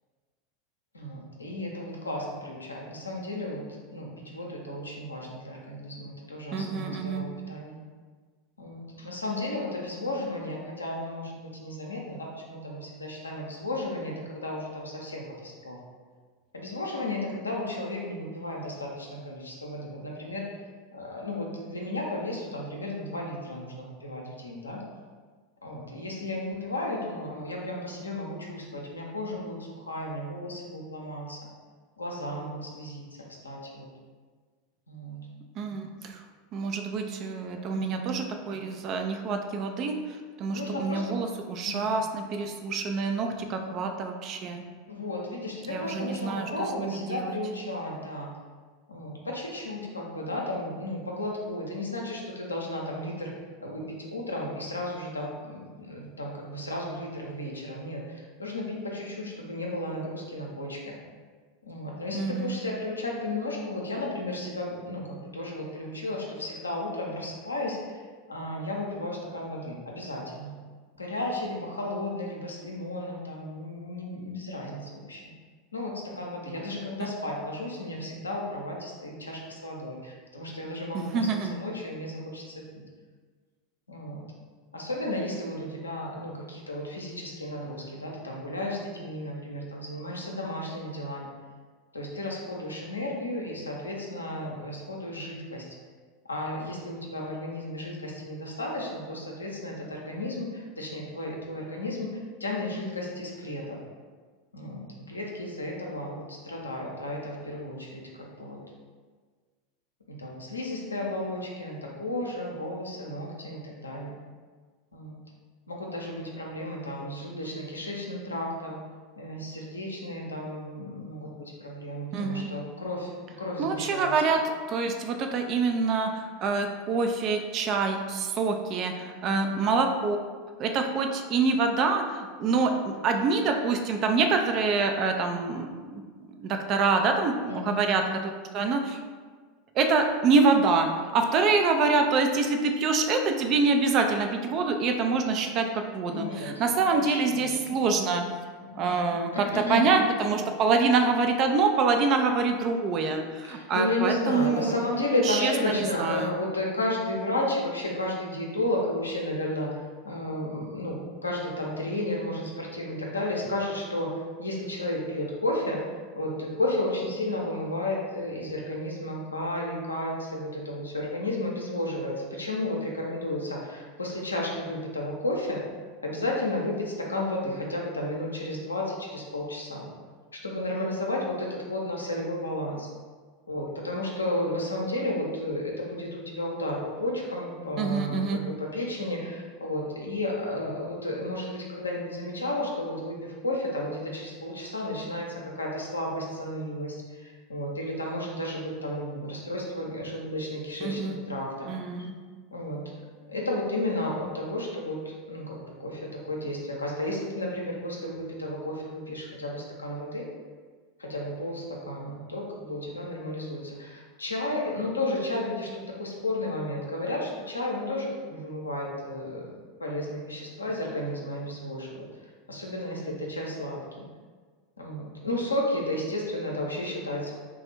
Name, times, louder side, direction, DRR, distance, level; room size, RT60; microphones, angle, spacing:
voice 1, 0.9-7.8 8.6-15.8 16.5-20.5 20.9-24.8 25.6-31.4 32.0-33.9 34.9-35.3 37.7-38.0 40.5-41.2 41.7-41.9 43.6-43.7 44.9-48.3 48.9-53.3 53.6-60.9 61.6-68.0 68.3-70.5 71.0-75.2 75.7-81.1 81.5-82.8 83.9-84.2 84.7-91.3 91.9-95.7 96.2-102.1 102.4-103.8 104.5-104.8 105.1-108.6 110.1-114.2 114.9-115.2 115.7-118.8 119.2-124.1 129.3-129.6 137.5-137.8 146.1-146.5 146.9-147.6 148.2-148.3 148.6-148.9 149.3-149.8 153.5-159.7 160.0-165.8 166.1-175.6 176.0-179.9 180.4-182.9 183.5-201.0 201.3-201.5 202.5-202.8 203.3-210.3 211.0-219.5 219.8-222.1 222.5-224.0 224.8-227.3, left 1 dB, 85° left, -1 dB, 0.6 m, -33 dB
voice 2, 6.5-7.2 35.6-36.2 36.5-39.9 40.4-44.6 45.7-46.5 46.8-47.4 62.1-62.5 80.9-81.5 122.1-122.5 123.6-124.4 124.7-130.2 130.6-136.0 136.4-138.0 138.5-139.0 139.8-148.2 148.8-154.7 155.3-156.3 187.8-188.4 200.8-201.2 201.7-202.1, right 4 dB, 40° right, 5 dB, 0.4 m, -26 dB
3.3 x 2.3 x 4.3 m, 1.5 s
figure-of-eight pair, 85°, 0 cm